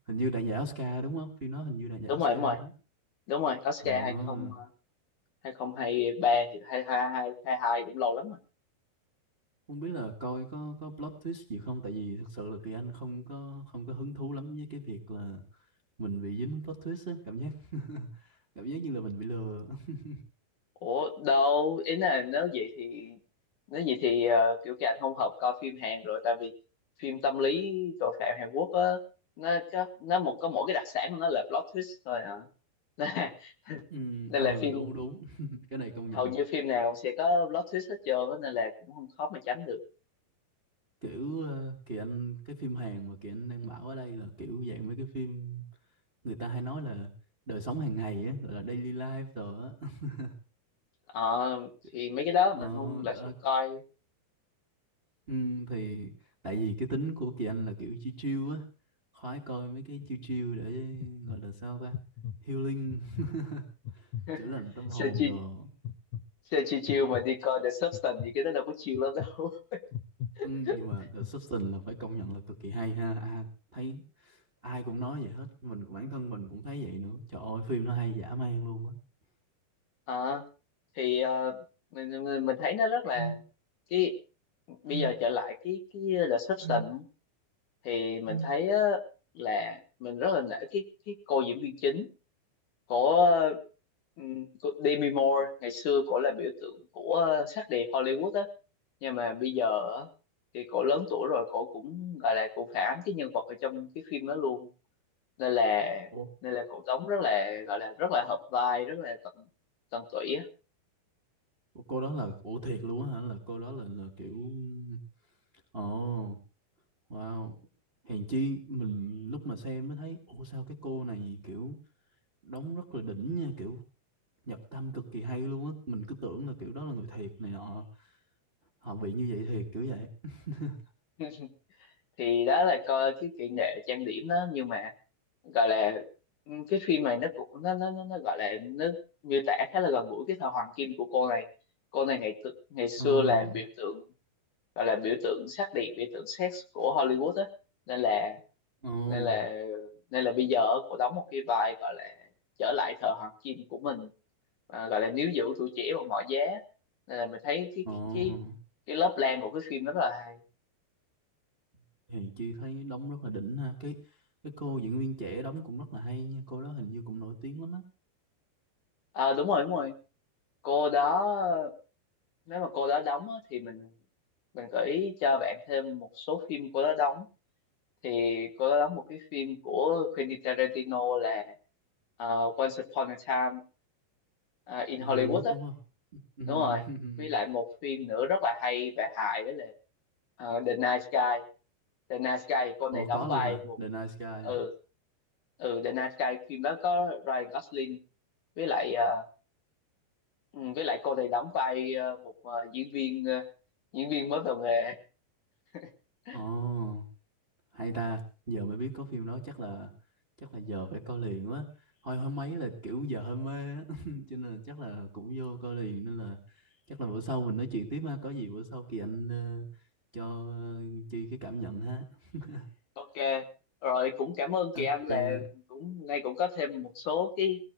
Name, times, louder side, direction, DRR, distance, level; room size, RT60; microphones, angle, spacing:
voice 1, 0.1-2.7 3.8-4.5 9.7-15.4 16.0-20.2 33.9-36.4 41.0-45.6 46.2-47.1 47.5-50.3 51.9-52.0 52.5-53.3 55.3-56.1 56.4-58.6 59.1-62.0 62.4-63.6 63.9-64.1 64.4-65.7 70.4-79.0 106.1-106.3 111.9-115.0 115.7-116.4 117.1-117.6 118.0-121.8 122.4-123.8 124.4-128.1 128.8-130.8 143.0-143.6 148.8-149.4 157.8-158.5 162.1-164.0 164.4-167.8 185.0-185.7 186.1-187.3 192.9-194.6 206.3-207.1 207.7-209.9 210.4-211.7 212.0-216.6 216.9-219.7 220.1-222.7 224.7-225.4, right 2 dB, 30° right, 3 dB, 1.0 m, -36 dB
voice 2, 2.1-2.6 3.3-4.6 5.4-8.4 20.8-23.2 23.7-26.5 27.0-29.0 29.4-32.5 33.0-33.8 34.3-34.9 36.1-39.8 51.1-53.2 53.4-53.8 64.3-64.4 64.9-65.3 66.5-69.8 70.4-70.8 80.1-80.4 81.0-81.6 81.9-83.4 83.9-84.1 84.8-87.1 87.8-89.0 89.4-92.1 92.9-93.6 94.2-98.5 99.0-100.1 100.5-104.7 105.4-106.1 106.4-109.2 109.9-110.5 131.2-131.5 132.2-134.9 135.5-136.0 136.5-139.0 139.2-141.4 141.9-144.0 144.8-147.5 147.9-148.4 149.1-152.1 152.6-154.1 154.7-156.6 157.1-157.9 158.1-158.3 158.9-160.4 169.1-170.0 170.6-171.7 172.5-173.9 174.6-177.3 178.0-181.5 182.2-183.6 184.7-185.5 186.5-186.8 187.2-189.7 190.4-191.4 192.1-193.6 194.4-194.7 195.6-198.0 198.6-199.2 200.5-203.4 203.9-204.9 206.3-206.4 223.0-223.4 223.8-225.4 225.7-227.6, left 5 dB, 60° left, 6 dB, 2.5 m, -30 dB
sound 1, 60.0-60.4 60.9-61.4 61.9-62.4 62.9-63.3 63.8-64.3 64.8-65.3 65.8-66.2 66.9-67.3 67.9-68.3 68.9-69.3 69.9-70.3 70.9-71.3, left 10 dB, 80° left, 1.8 m, -37 dB
sound 2, 83.2-83.4 84.9-85.2 86.6-86.9 88.3-88.6, right 6 dB, 60° right, 1.7 m, -34 dB
22.5 x 18.5 x 2.4 m, 0.34 s
omnidirectional pair, 4.7 m